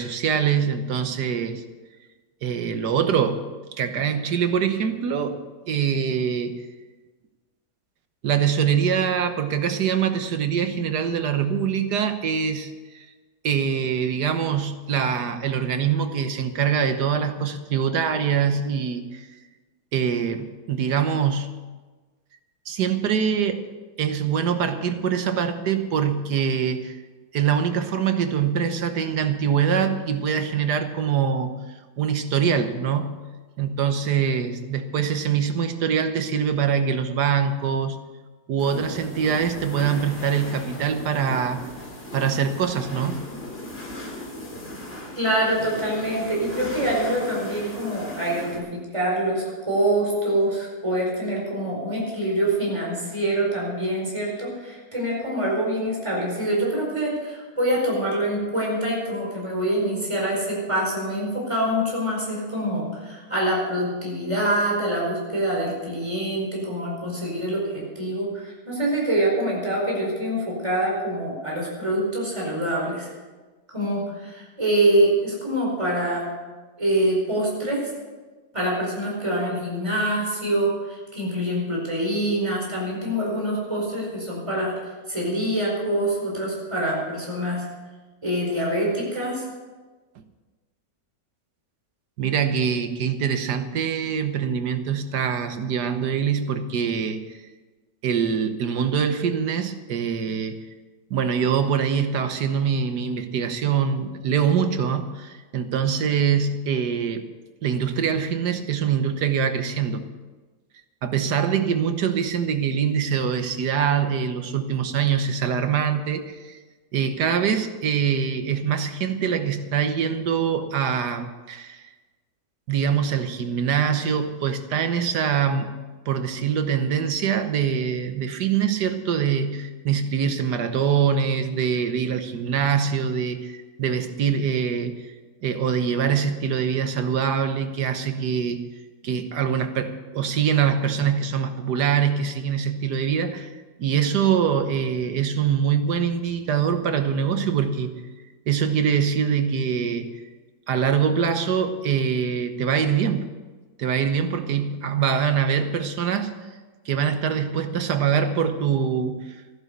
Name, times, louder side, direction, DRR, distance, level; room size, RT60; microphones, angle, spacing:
voice 1, 0.0-1.6 2.4-3.4 3.8-6.6 8.2-13.1 13.4-19.3 19.9-21.5 22.7-23.6 24.0-27.0 27.3-31.6 32.0-33.2 33.6-38.0 38.5-41.7 42.1-43.3 92.2-97.4 98.0-100.6 101.1-107.2 107.6-110.0 111.0-116.6 116.9-121.8 122.7-125.7 126.0-135.0 135.4-138.7 139.0-143.5 143.8-147.9 148.5-150.1 150.7-153.3 153.8-156.3 156.8-159.2, right 7 dB, 75° right, 8 dB, 1.6 m, -24 dB
sound 1, 38.6-48.6, left 1 dB, 35° left, 3.2 m, -37 dB
voice 2, 45.2-73.1 73.7-76.2 76.8-77.9 78.5-84.8 85.1-87.7 88.2-89.4, right 1 dB, 15° right, -3 dB, 4.8 m, -25 dB
14.5 x 11.5 x 6.7 m, 1.3 s
omnidirectional pair, 1.8 m